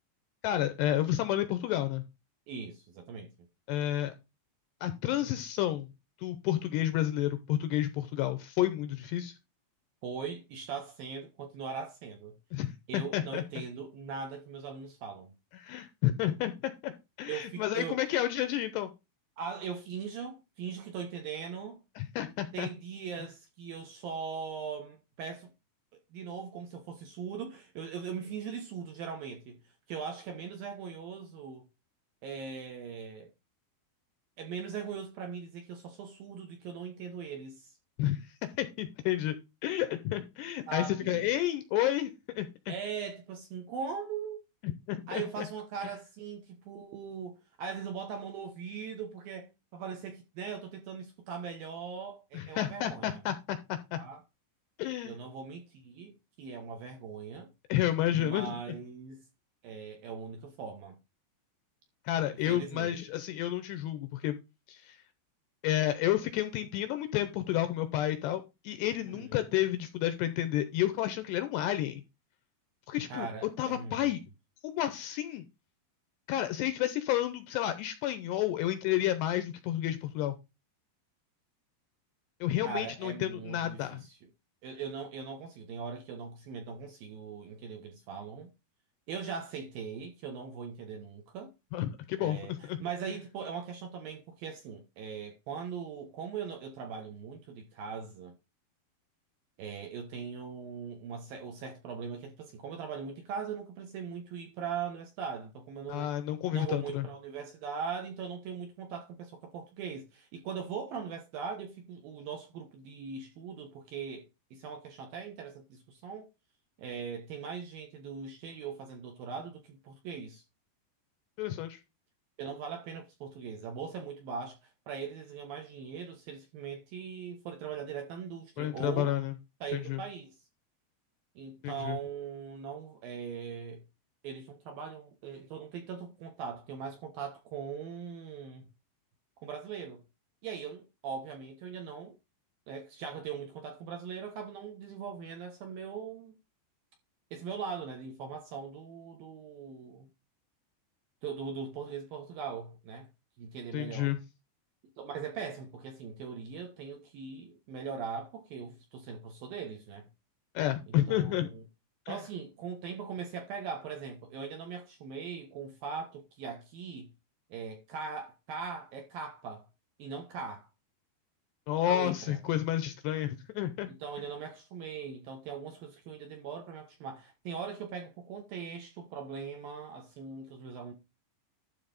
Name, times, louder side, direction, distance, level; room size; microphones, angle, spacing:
voice 1, 0.4-2.0 3.7-4.1 4.8-5.9 6.2-9.3 12.5-13.4 15.5-16.9 17.2-18.9 22.0-22.7 38.0-39.4 39.6-42.7 44.6-45.5 45.8-45.9 52.3-54.0 54.8-55.2 57.7-58.6 62.1-64.4 64.7-65.0 65.6-72.0 72.9-73.3 73.6-74.2 74.6-75.4 76.3-80.4 82.4-84.0 91.7-92.8 105.9-107.1 121.4-121.8 128.6-129.3 129.7-130.0 131.6-132.0 153.7-154.2 160.6-161.5 162.1-162.2 171.7-173.9, left 13 dB, 80° left, 2.5 m, -31 dB
voice 2, 2.5-3.3 10.0-12.3 12.9-15.3 17.3-18.0 19.4-21.8 22.5-25.5 26.1-29.6 29.9-31.7 32.2-33.3 34.4-37.7 40.7-41.2 42.7-44.4 45.1-53.2 53.9-54.2 55.0-57.5 58.1-59.2 59.6-61.0 62.5-62.9 69.1-69.3 73.1-74.1 82.7-84.2 84.6-88.5 89.1-91.5 92.2-98.3 99.6-106.1 106.5-116.3 116.8-120.4 122.4-124.6 124.9-129.1 129.6-130.3 131.4-133.8 134.2-138.7 139.4-140.0 140.4-142.2 142.7-146.4 147.3-150.1 151.2-153.1 153.4-154.1 155.0-160.1 161.1-161.6 162.1-167.1 167.5-169.7 170.0-170.7 171.9-172.4 173.9-180.9, right 6 dB, 70° right, 2.4 m, -40 dB
12.0 x 4.0 x 5.2 m
omnidirectional pair, 5.5 m